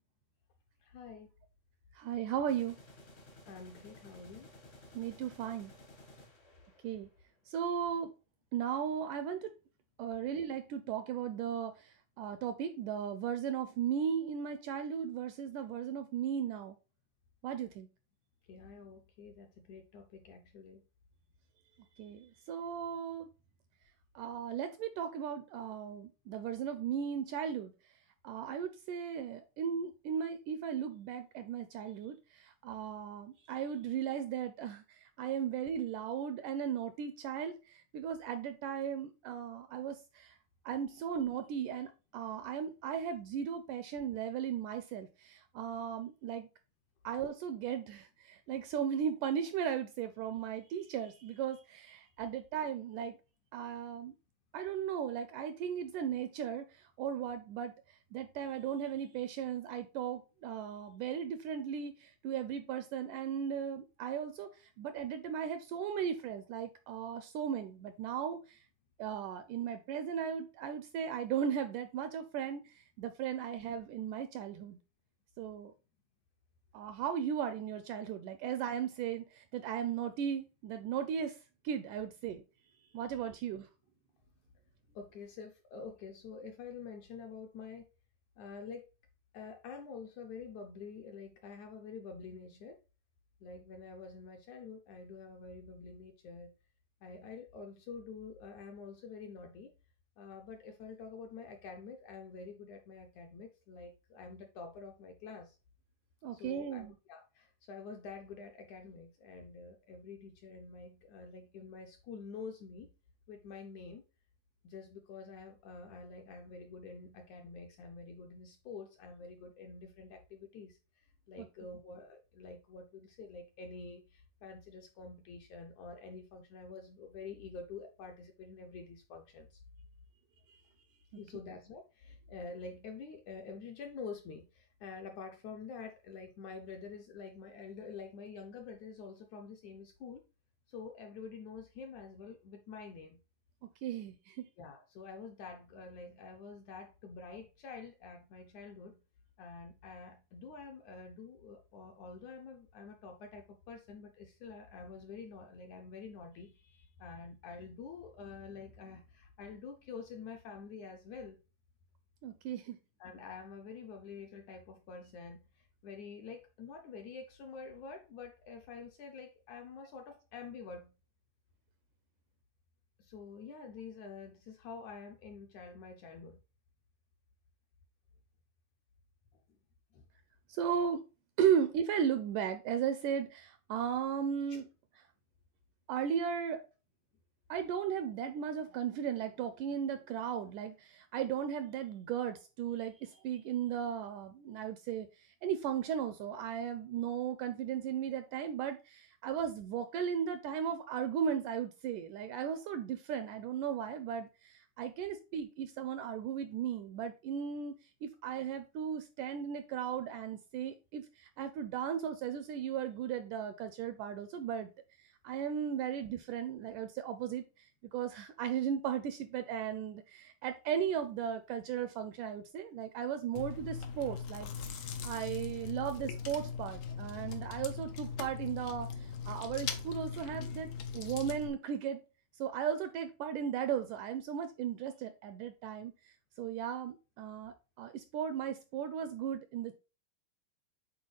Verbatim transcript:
Hi, Hi, how are you? I'm great. How are you? Me too, fine. Okay, so now I want to uh, really like to talk about the uh, topic, the version of me in my childhood versus the version of me now. What do you think? Yeah, okay. That's a great topic, actually. Okay, so uh, let me talk about uh, the version of me in childhood. Uh, I would say in in my if I look back at my childhood, uh, I would realize that uh, I am very loud and a naughty child because at the time uh, I was I'm so naughty and uh, I'm I have zero passion level in myself. Um, like I also get like so many punishment I would say from my teachers because at the time like um I don't know, like I think it's the nature or what, but that time I don't have any patience. I talk uh, very differently to every person, and uh, I also, but at that time I have so many friends, like uh, so many. But now uh, in my present, I would I would say I don't have that much of friend, the friend I have in my childhood. So uh, how you are in your childhood, like as I am saying that I am naughty, the naughtiest kid I would say. What about you? Okay, so if, okay, so if I'll mention about my, uh, like, uh, I'm also very bubbly. Like, I have a very bubbly nature. Like when I was in my childhood, I do have a very bubbly nature. I I also do. Uh, I am also very naughty. Uh, but if I'll talk about my academics, I am very good at my academics. Like I'm the topper of my class. So I Okay. yeah, so I was that good at academics, and uh, every teacher in my uh, like in my school knows me with my name just because I have uh, I like I'm very good in academics. I'm very good in sports. I'm very good in different activities, like Okay. uh, what like what we'll say like any fancy dress competition or any function. I was very eager to participate in every these functions. Okay. So that's why uh, like every uh, every region knows me, and apart from that, like my brother is like my elder like my younger brother is also from the same school, so everybody knows him as well with my name. Okay. Yeah, so I was that uh, like I was that bright child at my childhood, and uh, do I'm uh, do uh, al- although I'm a I'm a topper type of person, but still I, I was very not like I'm very naughty, and I'll do uh, like I, I'll do chaos in my family as well, Okay. and I am a very bubbly nature type of person. Very like not very extrovert, but if I'll say like I'm a sort of ambivert. So yeah, these uh, this is how I am in child my childhood. So if I look back, as I said, um earlier I don't have that much of confidence, like talking in the crowd. Like I don't have that guts to like speak in the, I would say, any function. Also, I have no confidence in me that time. But I was vocal in the time of arguments. I would say, like I was so different. I don't know why, but I can speak if someone argue with me. But in if I have to stand in a crowd and say, if I have to dance also, as you say, you are good at the cultural part also, but I am very different, like I would say opposite, because I didn't participate and at any of the cultural function. I would say like I was more to the sports. Like I love the sports part, and I also took part in the uh, our school also have that women cricket. So I also take part in that also. I am so much interested at that time. So yeah, uh, uh, sport. My sport was good in the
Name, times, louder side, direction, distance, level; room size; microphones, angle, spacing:
voice 1, 0.8-1.3 3.5-4.5 18.5-20.8 85.0-87.9 88.4-88.9 89.3-92.8 93.4-96.5 97.0-99.7 100.2-105.6 106.3-112.9 113.3-114.0 114.6-120.8 121.3-129.6 131.1-140.2 140.7-143.2 144.6-149.0 149.4-161.4 163.0-170.9 173.0-176.4 179.9-180.0, left 5 dB, 75° left, 1.8 m, -48 dB
voice 2, 2.0-2.8 5.0-5.7 6.8-7.1 7.5-8.1 8.5-9.5 10.0-16.8 17.4-17.9 22.0-23.3 24.2-27.7 28.2-40.4 40.7-46.5 47.0-53.2 53.5-54.1 54.5-57.7 58.1-68.6 69.0-74.8 75.4-75.7 76.7-81.4 81.6-82.4 82.9-83.7 106.2-107.0 121.4-121.5 130.5-130.6 131.1-131.2 143.6-144.5 162.2-162.8 180.5-181.0 181.4-184.7 185.9-186.6 187.5-214.7 215.2-217.7 217.9-232.0 232.4-239.7, right 8 dB, 85° right, 1.9 m, -36 dB
sound 1, 2.4-7.3, left 1 dB, 50° left, 0.7 m, -56 dB
Chewing mastication, 223.3-231.5, left 6 dB, 90° left, 1.3 m, -40 dB
8.7 x 4.2 x 3.2 m
omnidirectional pair, 4.2 m